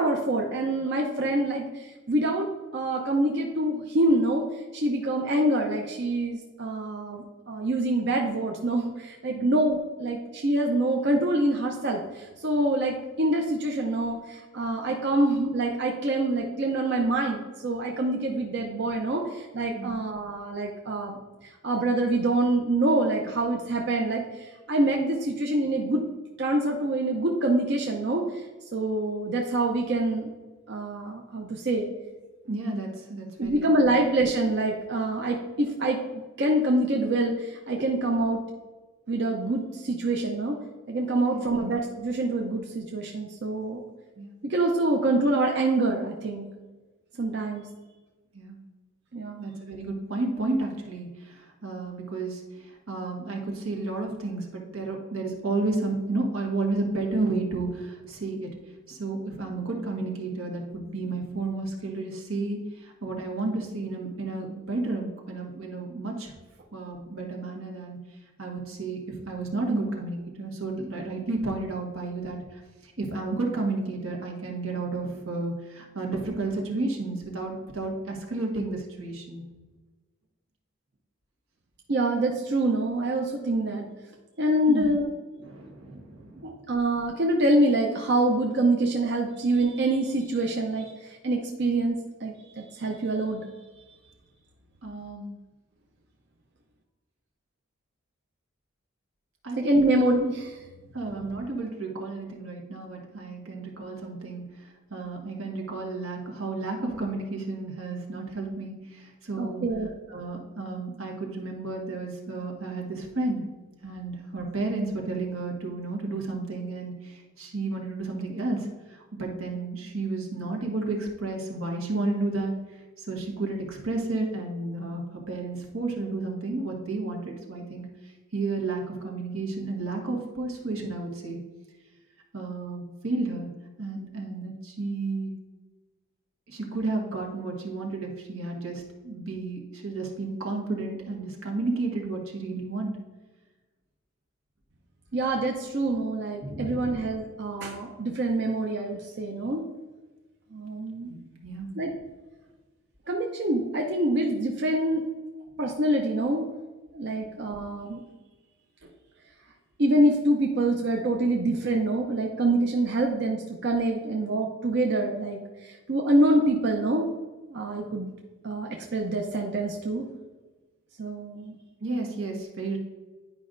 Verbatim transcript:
powerful. And my friend, like, without uh, communicate to him, no, she become anger, like she's uh, uh, using bad words, no, like no, like she has no control in herself. So like in that situation, no, uh, I come, like I claim, like claimed on my mind. So I communicate with that boy, no, like uh, like uh, uh, brother, we don't know like how it's happened, like I make this situation in a good transfer to in a good communication, no. So that's how we can uh, how to say, Yeah, that's that's it very become a life lesson, like uh, I if I can communicate well, I can come out with a good situation, no, I can come out from a bad situation to a good situation. So yeah, we can also control our anger, I think, sometimes. yeah. Yeah. That's a very good point. Point actually, uh, because um, I could say a lot of things, but there are, there is always some, you know, al- always a better way to say it. So if I'm a good communicator, that would be my foremost skill to just say what I want to say in a in a better, in a in a much uh, better manner than I would say if I was not a good communicator. So ri- rightly pointed out by you that if I'm a good communicator, I can get out of uh, uh, difficult situations without without escalating the situation. Yeah, that's true, no, I also think that. And uh, uh, can you tell me like how good communication helps you in any situation, like an experience like that's helped you a lot? Um, I Like any think memory? uh, I'm not able to recall anything right now, but I can recall something. Uh, I can recall a lack how lack of communication has not helped me. So Okay. uh, um, I could remember there was uh, I had this friend, and her parents were telling her to, you know, to do something, and she wanted to do something else, but then she was not able to express why she wanted to do that. So she couldn't express it, and uh, her parents forced her to do something what they wanted. So I think here lack of communication and lack of persuasion, I would say, uh, failed her, and and then she she could have gotten what she wanted if she had just be she just been confident and just communicated what she really want. Yeah, that's true, no, like everyone has uh different memory, I would say, no. um, Yeah. like communication, I think, builds different personality, no, like um even if two peoples were totally different, no, like communication helped them to connect and work together, like to unknown people, no, uh, I could uh, express that sentence too. So Yes, yes, very.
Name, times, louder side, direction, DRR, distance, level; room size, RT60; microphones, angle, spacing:
voice 1, 0.0-2.5 2.7-4.4 4.7-26.0 26.4-28.4 28.7-30.3 30.7-31.9 33.4-36.0 36.4-38.4 39.1-40.5 40.9-43.8 44.4-46.5 47.2-47.7 49.1-49.5 81.9-83.9 84.4-85.1 86.4-93.4 99.6-100.6 109.4-109.9 145.1-149.6 150.5-151.1 151.8-151.9 153.1-155.0 155.6-156.4 156.9-158.0 159.8-167.1 167.5-168.1 168.4-170.0 171.0-171.6, right 1 dB, 55° right, 1 dB, 0.6 m, -26 dB
voice 2, 32.4-34.0 37.8-37.9 41.3-41.7 44.2-44.4 48.3-48.6 49.4-58.5 58.9-66.3 66.7-68.0 68.4-79.4 84.7-84.9 85.4-86.4 94.8-95.4 99.4-99.8 100.9-109.6 110.1-113.4 113.8-122.5 123.0-127.9 128.3-131.4 132.3-133.5 133.8-135.4 136.5-142.9 146.4-147.0 151.1-151.7 171.8-172.8, right 3 dB, 85° right, 0 dB, 1.6 m, -32 dB
10.5 x 5.1 x 2.6 m, 1.2 s
head